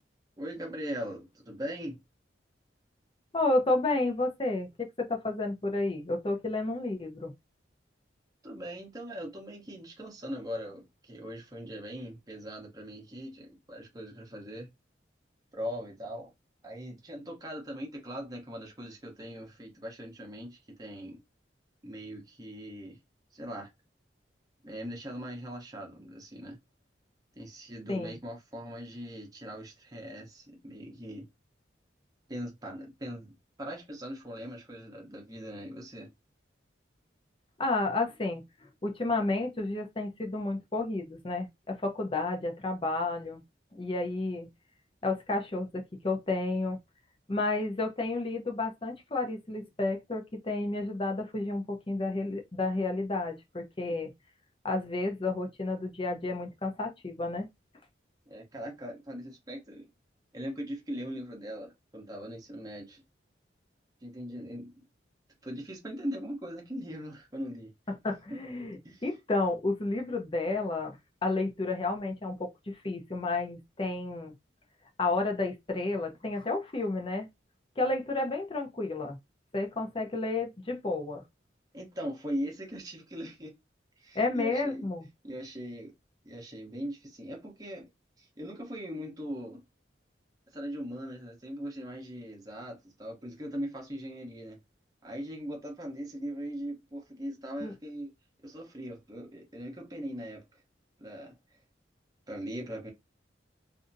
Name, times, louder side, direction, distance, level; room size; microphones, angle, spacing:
voice 1, 0.4-2.0 8.4-14.7 15.5-16.3 16.6-21.2 21.8-23.0 23.3-23.7 24.6-26.6 27.4-31.3 32.3-36.1 58.3-59.9 60.3-63.0 64.0-64.9 65.4-67.7 68.3-68.4 68.8-69.0 81.7-83.5 84.0-84.9 85.2-85.9 86.2-87.9 88.2-89.6 90.5-94.6 95.0-98.1 98.4-100.6 101.0-101.4 102.3-102.9, equal, 20° right, 0.8 m, -40 dB
voice 2, 3.3-7.3 27.9-28.2 37.6-38.4 38.8-43.4 43.7-44.5 45.0-46.8 47.3-54.1 54.6-57.5 68.0-74.3 75.0-77.3 77.8-79.2 79.5-81.2 84.1-85.1 97.6-97.7, left 2 dB, 30° left, 0.6 m, -31 dB
2.7 x 2.5 x 2.5 m
head